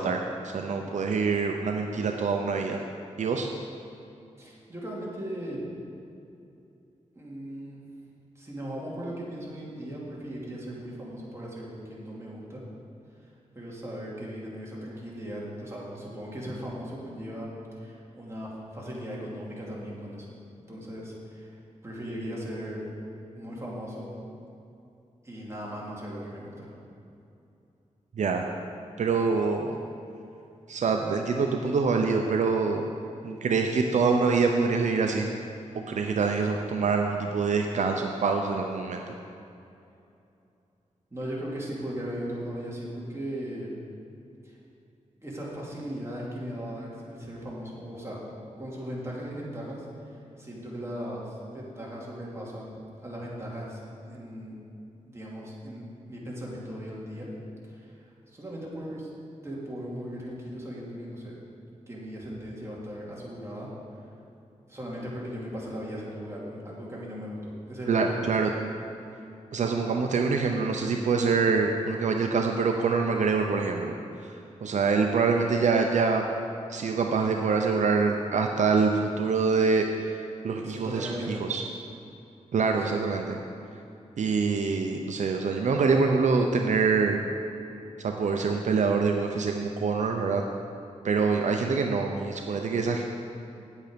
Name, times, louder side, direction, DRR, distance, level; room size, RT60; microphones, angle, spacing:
voice 1, 0.0-2.8 3.2-3.5 28.2-28.5 29.0-29.8 30.7-32.9 33.2-35.3 35.7-39.0 67.9-68.5 69.5-73.9 74.6-76.2 76.7-80.2 80.4-81.6 82.5-83.3 84.2-87.2 88.0-90.4 91.0-93.0, right 4 dB, 75° right, 3 dB, 0.6 m, -25 dB
voice 2, 4.4-5.6 7.1-7.8 8.4-12.6 13.5-20.3 20.7-21.6 21.8-22.8 23.3-24.1 25.2-26.7 36.2-36.5 41.1-43.7 44.4-44.5 45.2-48.2 48.6-49.8 50.4-54.6 55.0-57.3 57.7-57.9 58.3-59.1 59.4-61.4 61.9-63.7 64.7-68.3 80.6-81.4 82.8-83.0, equal, 20° right, -5 dB, 2.6 m, -38 dB
9.3 x 8.2 x 5.2 m, 2.7 s
wide cardioid pair, 85°, 12 cm